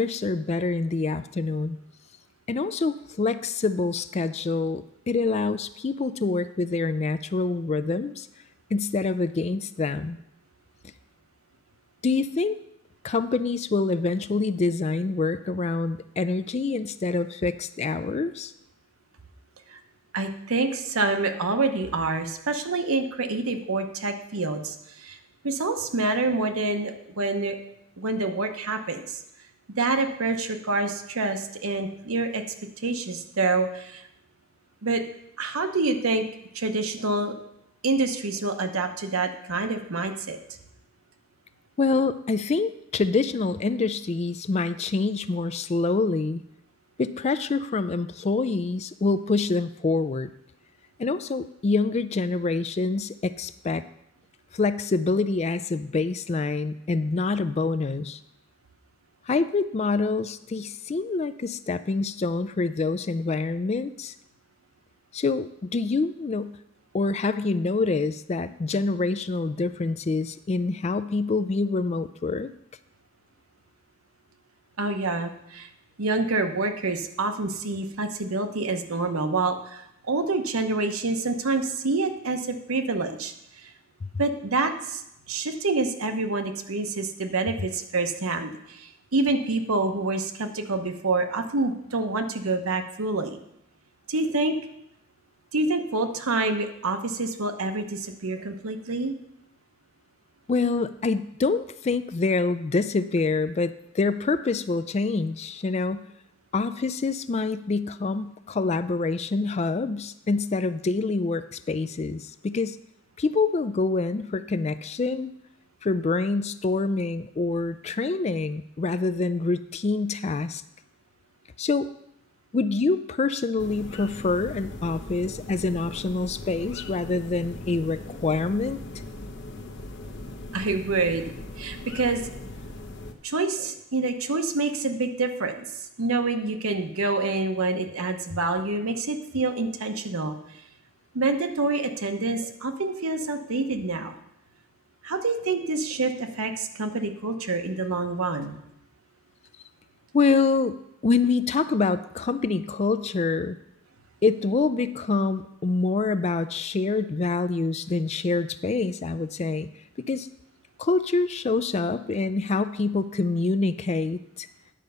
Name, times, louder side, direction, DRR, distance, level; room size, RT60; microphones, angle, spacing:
voice 1, 0.0-1.8 2.5-8.3 8.7-10.2 12.0-12.6 13.0-18.5 41.8-46.4 47.0-50.3 51.0-53.9 54.5-58.2 59.3-64.1 65.1-66.5 66.9-72.5 100.5-106.1 106.5-112.8 113.2-115.3 115.8-120.6 121.6-121.9 122.5-128.8 150.1-150.8 151.0-153.6 154.2-159.7 160.1-160.3 160.8-164.5, left 3 dB, 30° left, 13 dB, 0.3 m, -26 dB
voice 2, 20.1-25.2 25.4-27.6 28.0-29.2 29.8-32.4 32.8-34.0 34.8-35.0 35.4-36.2 36.5-37.3 37.8-40.4 74.8-75.7 76.0-83.3 83.6-83.7 84.2-93.4 94.1-94.5 95.5-99.1 130.5-131.3 131.6-132.2 133.2-135.6 136.0-140.3 141.1-144.2 145.0-148.6, right 3 dB, 85° right, 6 dB, 0.9 m, -27 dB
sound 1, 123.6-133.1, left 2 dB, 55° left, 0.9 m, -39 dB
10.0 x 5.2 x 6.8 m, 0.80 s
head